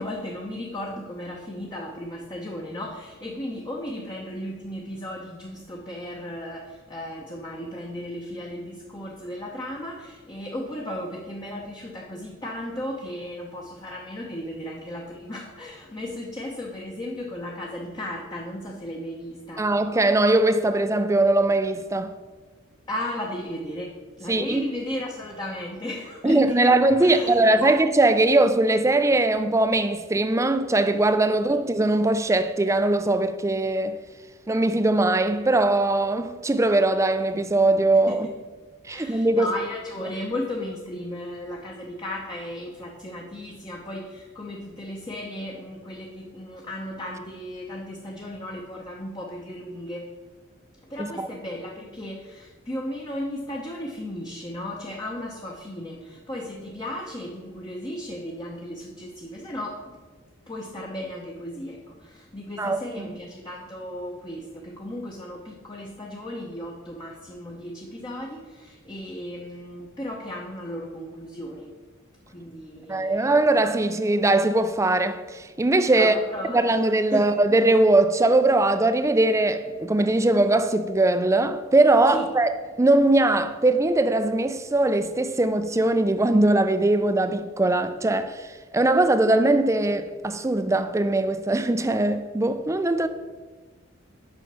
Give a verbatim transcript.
A volte non mi ricordo come era finita la prima stagione, no? E quindi o mi riprendo gli ultimi episodi giusto per eh, insomma riprendere le fila del discorso, della trama, e, oppure proprio perché mi era piaciuta così tanto che non posso fare a meno che di vedere anche la prima. Mi è successo per esempio con La Casa di Carta, non so se l'hai mai vista. Ah, ok, no, io questa per esempio non l'ho mai vista. Ah, la devi vedere. La Sì. devi vedere assolutamente. Me la consigli? Allora, sai che c'è? Che io sulle serie un po' mainstream, cioè che guardano tutti, sono un po' scettica, non lo so perché non mi fido mai, però ci proverò, dai, un episodio. Non mi No, cos- hai ragione, è molto mainstream, eh, La Casa di Carta è inflazionatissima, poi come tutte le serie, mh, quelle che mh, hanno tante, tante stagioni, no, le portano un po' per le lunghe. Però questa è Esatto. bella perché più o meno ogni stagione finisce, no? Cioè ha una sua fine. Poi se ti piace, ti incuriosisce, vedi anche le successive, se no puoi star bene anche così, ecco. Di queste Ah, serie mi ok. piace tanto questo, che comunque sono piccole stagioni di otto massimo dieci episodi, e, mm, però che hanno una loro conclusione. Quindi Eh, Allora sì, sì, dai, si può fare. Invece, prova, prova. parlando del, del rewatch, avevo provato a rivedere, come ti dicevo, Gossip Girl, però Sì, cioè, non mi ha per niente trasmesso le stesse emozioni di quando la vedevo da piccola. Cioè, è una cosa totalmente assurda per me questa, cioè, boh, non, non-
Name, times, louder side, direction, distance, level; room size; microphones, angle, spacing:
voice 1, 0.0-19.7 22.9-26.7 27.0-27.4 27.6-27.7 31.5-31.6 38.1-38.3 38.9-50.1 50.9-60.0 60.5-71.7 72.3-73.5 75.9-76.6 77.1-77.2 82.1-82.3, left 1 dB, 20° left, 0.8 m, -35 dB
voice 2, 19.6-22.1 24.3-24.6 26.2-34.0 34.5-38.3 38.9-39.5 51.0-51.3 62.6-63.1 72.9-76.1 76.5-82.5 82.8-88.5 88.7-93.1, right 2 dB, 15° right, 0.4 m, -21 dB
7.1 x 5.6 x 6.1 m
head